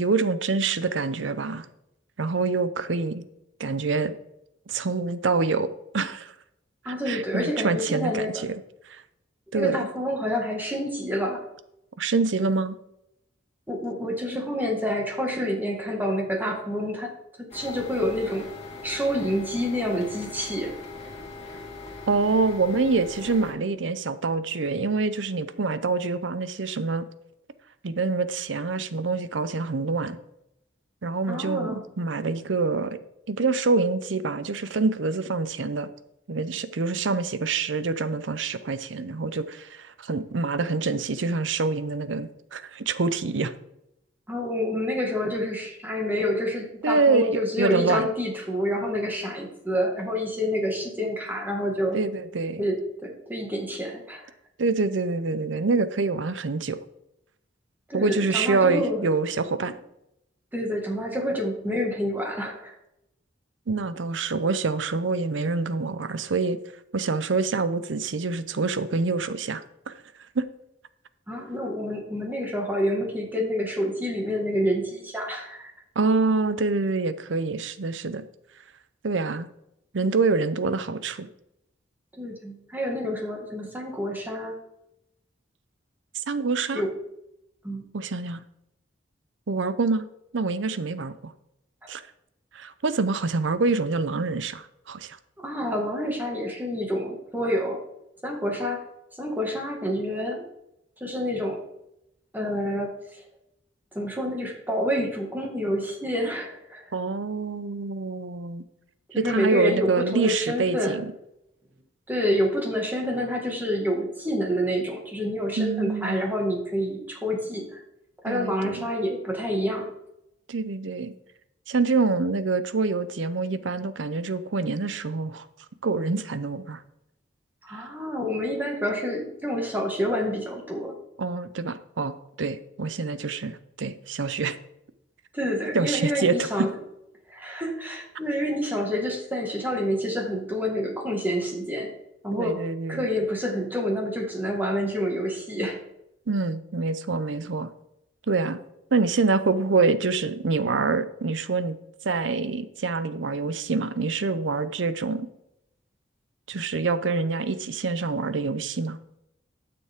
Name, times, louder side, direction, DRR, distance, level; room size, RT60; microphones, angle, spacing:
voice 1, 0.0-1.7 2.2-3.2 3.6-4.1 4.7-6.3 6.9-8.6 8.9-9.0 9.5-9.8 12.0-12.8 22.1-27.1 27.8-30.2 31.0-33.0 33.3-35.9 36.3-43.5 46.8-48.1 51.9-52.7 54.6-56.8 57.9-59.7 63.7-66.6 66.9-69.9 70.3-70.4 76.0-78.2 79.0-79.5 79.9-81.3 86.3-86.8 87.9-88.4 89.5-90.1 90.3-91.3 91.9-92.0 92.5-95.2 106.9-108.6 109.1-111.1 115.6-116.3 118.3-118.9 120.5-121.1 121.7-125.4 125.8-126.8 127.7-127.9 131.2-134.6 135.7-136.7 142.3-143.1 146.3-147.7 148.3-148.6 148.9-151.8 152.0-155.3 156.5-159.0, right 4 dB, 85° right, 13 dB, 0.6 m, -26 dB
voice 2, 6.9-8.5 9.5-11.4 13.7-17.1 17.5-18.5 18.8-20.7 31.3-31.8 44.3-52.0 52.6-54.3 57.9-59.1 60.5-62.7 71.3-75.7 82.2-84.6 86.7-86.9 87.6-87.8 95.4-97.8 98.2-98.8 99.2-100.4 101.0-101.6 102.3-103.2 104.0-106.8 109.1-111.0 112.1-117.8 118.2-119.9 127.6-130.9 135.3-136.8 137.3-141.9 142.2-142.6 142.9-145.8, equal, 10° right, 1 dB, 1.8 m, -28 dB
sound 1, 17.5-23.5, left 3 dB, 35° left, 2.7 m, -41 dB
12.0 x 6.9 x 3.6 m, 0.83 s
head